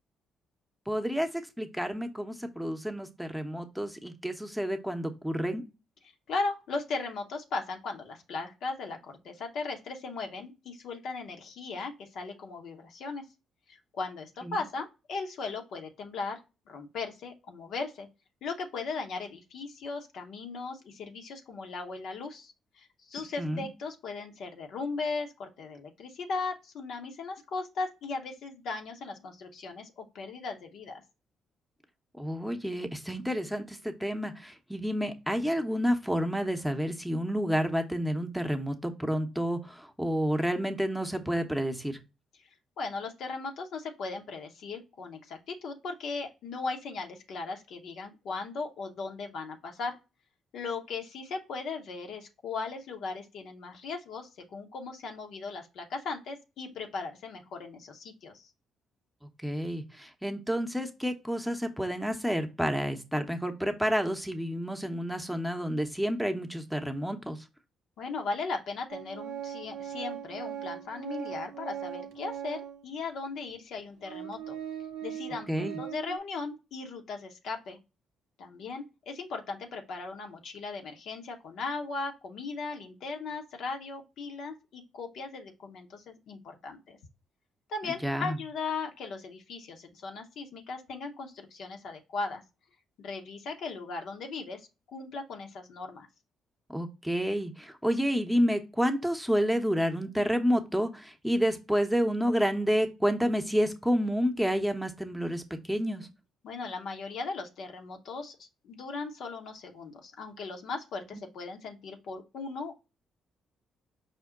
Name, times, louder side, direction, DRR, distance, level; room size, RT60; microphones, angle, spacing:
voice 1, 0.9-1.3 1.6-5.6 14.4-14.5 23.4-23.7 32.2-42.0 59.4-67.4 75.5-75.8 88.0-88.4 96.7-106.1, equal, 5° right, 6 dB, 0.7 m, -29 dB
voice 2, 6.3-13.2 13.7-18.1 18.4-31.0 42.8-50.0 50.5-58.5 68.0-74.6 75.0-77.8 78.4-87.0 87.7-92.4 93.0-96.1 106.4-112.8, left 4 dB, 70° left, 3 dB, 0.7 m, -37 dB
Organ, 68.9-72.8 73.5-73.6 74.0-76.2, right 10 dB, 75° right, 0.4 m, -39 dB
5.0 x 2.1 x 3.6 m, 0.27 s
hypercardioid pair, 50°, 0 cm